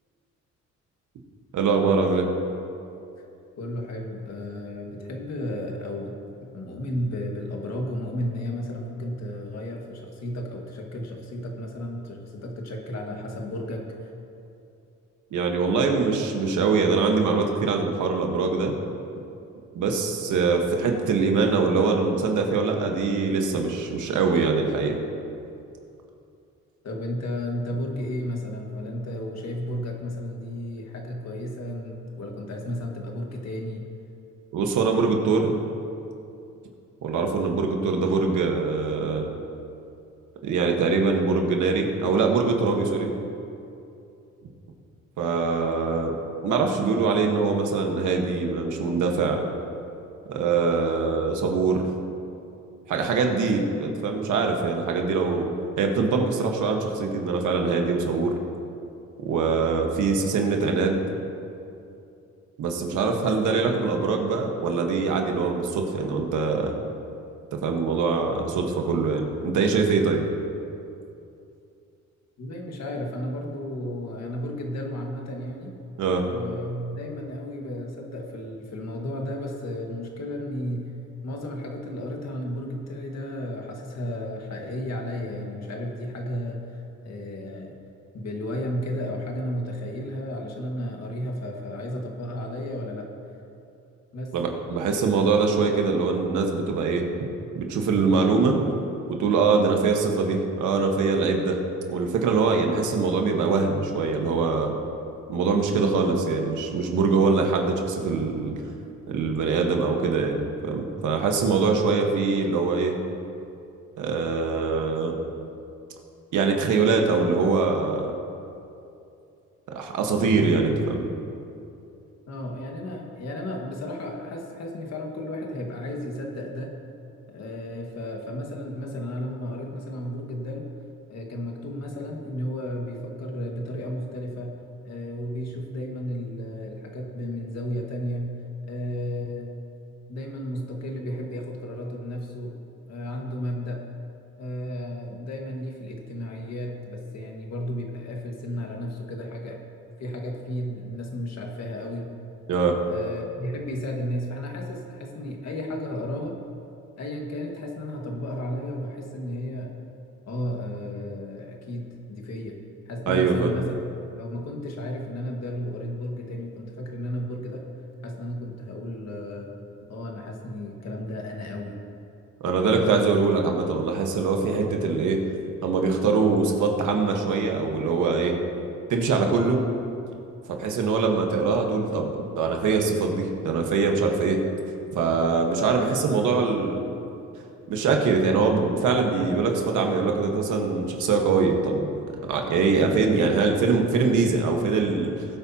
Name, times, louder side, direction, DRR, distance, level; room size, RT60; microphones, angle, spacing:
voice 1, 1.5-2.3 15.3-18.7 19.7-25.0 34.5-35.5 37.0-39.3 40.4-43.1 45.2-46.2 46.4-49.4 50.3-51.9 52.9-55.5 55.8-58.3 59.2-61.0 62.6-66.7 67.6-70.3 76.0-76.3 94.3-97.0 97.5-98.7 99.1-101.6 101.9-104.7 105.3-108.7 109.1-112.9 114.0-115.1 116.3-118.1 119.7-121.1 152.5-152.8 163.1-163.5 172.4-175.2 175.6-178.3 178.9-179.6 180.6-184.4 184.9-186.9 187.7-195.2, right 4 dB, 80° right, 2 dB, 1.6 m, -23 dB
voice 2, 3.6-6.1 6.5-13.8 26.8-33.8 72.4-75.7 76.2-81.0 81.2-87.8 88.1-93.1 94.1-94.3 122.3-126.7 127.3-130.7 131.1-138.4 138.7-139.6 140.1-142.5 142.9-143.9 144.4-149.6 150.0-152.1 152.9-156.4 157.0-159.7 160.3-162.5 162.9-163.8 164.2-167.6 168.0-169.5 169.9-171.7 172.7-173.1, left 1 dB, 60° left, 1 dB, 2.0 m, -33 dB
20.0 x 8.5 x 3.0 m, 2.6 s
cardioid pair, 90°, 30 cm